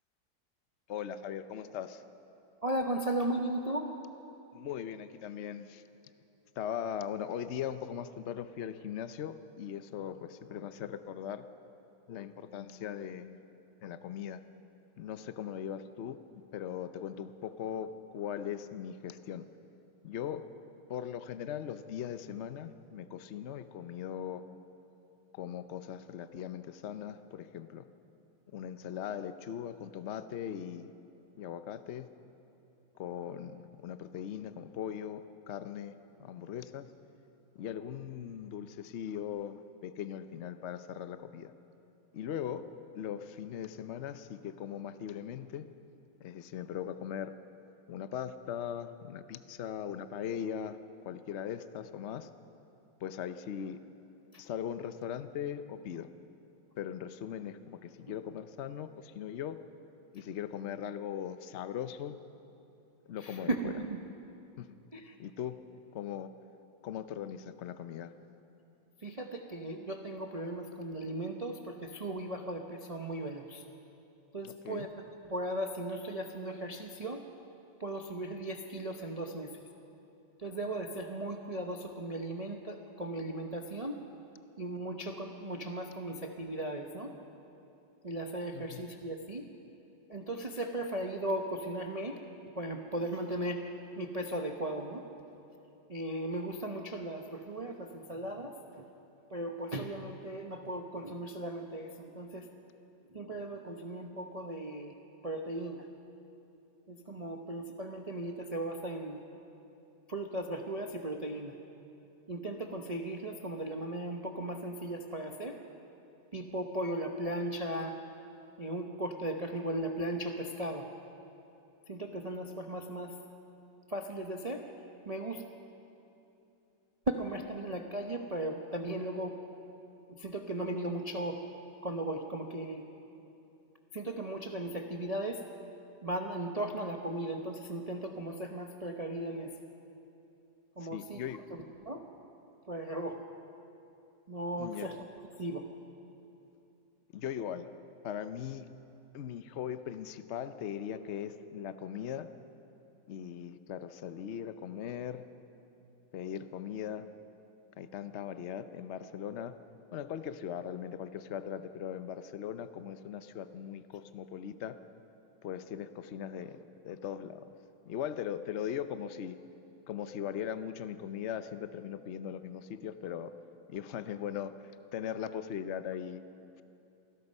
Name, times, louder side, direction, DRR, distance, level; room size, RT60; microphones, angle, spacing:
voice 1, 0.9-2.0 4.5-5.8 6.6-11.4 12.1-13.4 13.8-14.4 15.0-16.2 16.5-19.5 20.0-20.4 20.9-24.4 25.3-27.8 28.5-30.9 31.4-32.1 33.0-35.9 36.2-36.9 37.6-41.5 42.1-42.6 42.9-45.7 46.2-47.3 47.9-50.8 51.1-52.3 53.0-53.8 54.4-56.1 56.8-59.6 60.1-62.2 63.1-63.7 64.6-64.7 65.2-65.6 65.9-66.3 66.8-68.1 74.4-74.9 88.5-88.8 140.8-141.4 144.6-144.9 147.1-147.7 148.0-148.7 149.1-152.3 153.1-155.2 156.1-157.1 157.8-159.6 159.9-164.8 165.4-167.5 167.9-169.4 169.9-173.3 173.7-174.5 174.9-176.2, left 9 dB, 90° left, 11 dB, 0.6 m, -39 dB
voice 2, 2.6-3.9 54.3-54.4 58.1-58.2 63.2-64.0 64.9-65.2 69.0-73.6 74.3-77.2 77.8-79.6 80.4-84.0 84.6-87.1 88.0-89.5 90.1-92.2 92.5-93.7 94.0-95.0 95.9-98.9 99.3-102.5 103.1-104.9 105.2-105.9 106.9-109.2 110.1-111.6 112.3-115.6 116.3-118.0 118.6-120.9 121.9-123.1 123.9-124.7 125.0-125.4 127.1-129.3 130.1-131.4 131.8-132.8 133.9-135.4 136.0-139.5 140.8-141.2 141.5-142.0 142.7-143.2 144.3-145.0 145.4-145.7, right 1 dB, 35° right, 3 dB, 0.6 m, -37 dB
27.5 x 19.0 x 5.4 m, 2.8 s
omnidirectional pair, 2.1 m